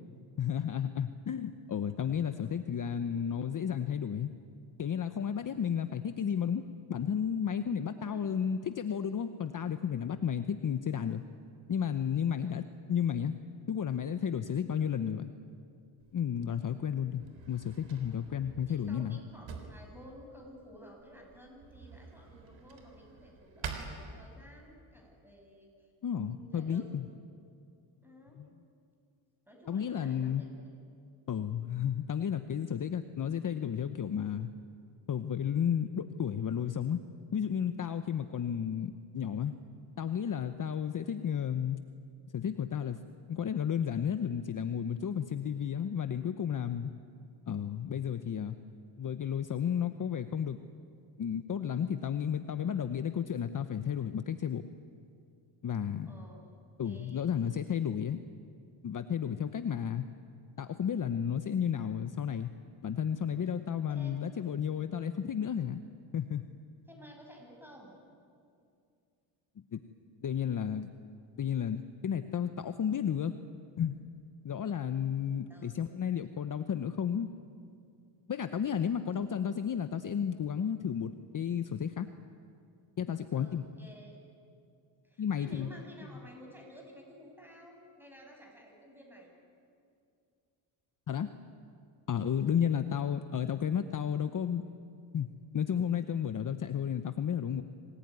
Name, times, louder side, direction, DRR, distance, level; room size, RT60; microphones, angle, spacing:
voice 1, 0.4-4.3 4.8-6.6 6.9-11.2 11.7-12.6 12.9-13.3 13.7-15.2 16.1-19.2 26.0-27.0 28.4-28.5 29.7-30.4 31.3-34.5 35.1-37.0 37.3-39.6 40.0-41.8 42.3-43.0 43.3-46.9 47.5-48.6 49.0-50.6 51.2-54.6 55.6-56.1 56.8-58.2 58.8-60.0 60.6-62.5 62.8-65.8 66.1-66.4 69.7-69.8 70.2-70.9 71.4-73.3 73.8-74.1 74.4-77.3 78.3-82.1 83.0-83.6 85.2-85.7 91.1-91.3 92.1-94.6 95.1-95.3 95.5-97.6, left 8 dB, 40° left, 10 dB, 0.9 m, -32 dB
voice 2, 7.8-8.2 12.4-12.6 18.7-25.9 26.3-26.8 28.0-28.4 29.5-30.7 38.0-38.3 56.1-57.3 64.0-64.2 66.9-68.0 75.0-75.7 83.3-84.2 85.0-89.3 92.4-92.7, equal, 5° right, 1 dB, 6.7 m, -54 dB
Drawer open or close, 16.0-24.7, right 5 dB, 65° right, 3.7 m, -48 dB
26.0 x 19.5 x 9.6 m, 2.4 s
cardioid pair, 115°, 50 cm